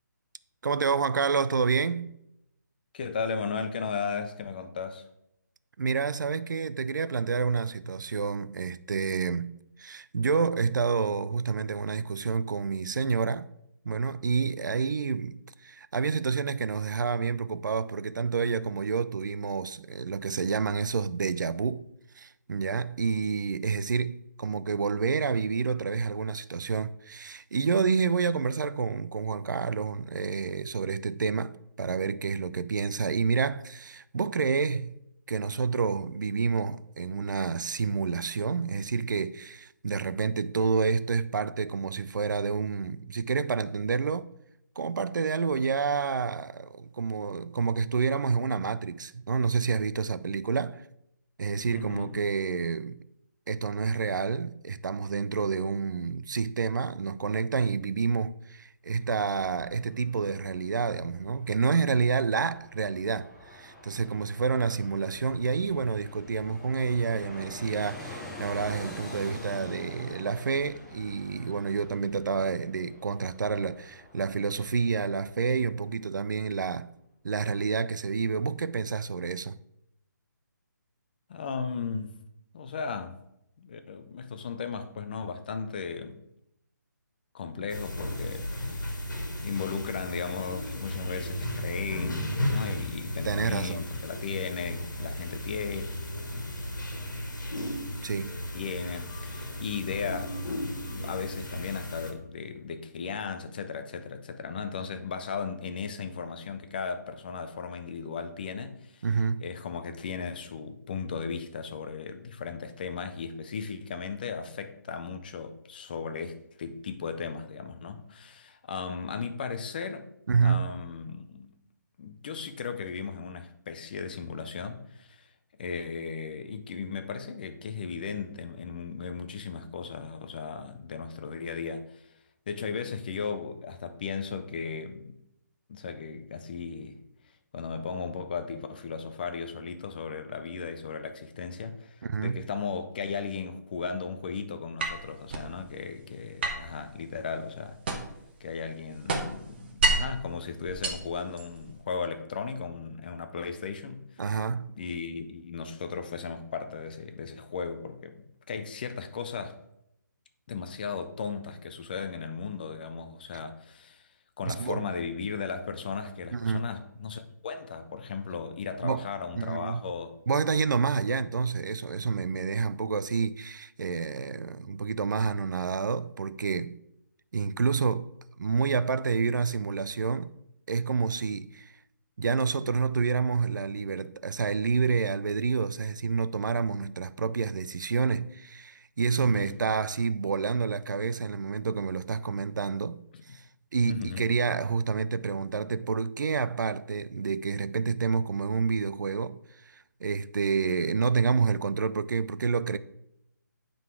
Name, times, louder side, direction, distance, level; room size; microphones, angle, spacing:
voice 1, 0.6-2.1 5.8-9.5 9.8-13.5 13.8-21.9 22.2-34.9 35.3-44.3 44.8-50.8 51.4-53.0 53.5-76.9 77.2-79.6 93.2-93.8 98.0-98.3 109.0-109.5 120.3-120.7 142.0-142.4 154.2-154.7 164.4-164.8 166.3-166.7 168.8-169.1 169.3-169.8 170.3-176.8 177.3-180.3 180.7-181.7 182.2-193.0 193.3-193.4 193.7-202.8, right 5 dB, 80° right, 0.4 m, -28 dB
voice 2, 2.9-5.0 51.7-52.2 81.3-82.1 82.5-83.2 83.6-86.2 87.3-88.8 89.4-95.9 98.5-109.1 109.4-120.1 120.4-121.5 122.0-125.3 125.6-132.0 132.5-135.2 135.7-137.0 137.5-147.8 148.4-154.1 154.7-159.6 160.5-164.1 164.4-170.1 189.2-189.5 193.1-193.2 193.8-194.3, left 5 dB, 30° left, 0.5 m, -36 dB
Fixed-wing aircraft airplane, 59.0-75.9 76.2-76.3, left 1 dB, 5° left, 0.8 m, -46 dB
sound 1, 87.7-102.1, left 1 dB, 85° left, 1.6 m, -35 dB
sound 2, 144.8-145.5 146.4-148.3 148.6-150.2 150.7-151.8, right 3 dB, 35° right, 0.9 m, -30 dB
7.8 x 3.8 x 4.7 m
hypercardioid pair, 165°, 10 cm